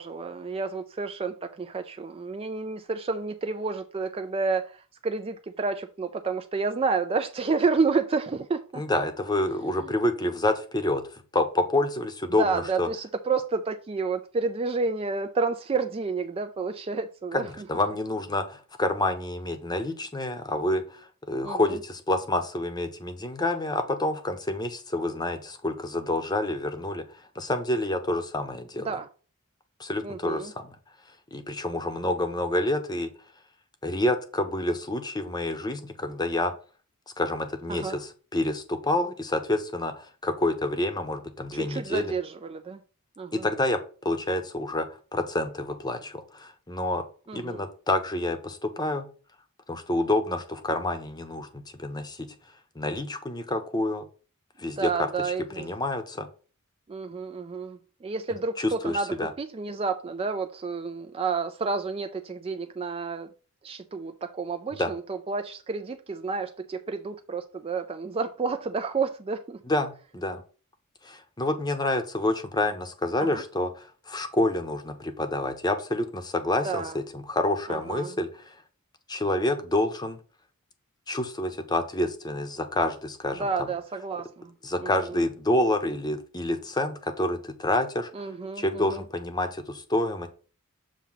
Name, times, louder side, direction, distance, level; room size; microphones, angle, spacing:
voice 1, 0.0-8.8 9.8-9.9 12.4-17.5 21.4-21.6 28.8-29.1 30.0-30.5 37.7-38.0 41.5-42.8 43.2-43.5 47.3-47.7 54.8-55.7 56.9-63.3 63.6-69.6 73.2-73.4 76.6-76.9 77.7-78.1 83.3-84.5 84.8-85.2 88.1-89.0, right 4 dB, 25° right, 0.3 m, -30 dB
voice 2, 8.8-12.9 17.3-27.0 27.3-28.9 29.8-30.7 31.3-33.1 33.8-36.5 37.2-42.1 43.3-47.0 47.3-49.1 49.7-52.3 52.8-54.1 54.6-55.1 55.6-56.3 58.6-59.3 64.8-64.9 69.7-70.4 71.0-78.6 79.1-80.2 81.1-83.5 84.6-88.3 88.6-90.3, left 1 dB, 20° left, 0.8 m, -28 dB
7.2 x 2.8 x 5.6 m
head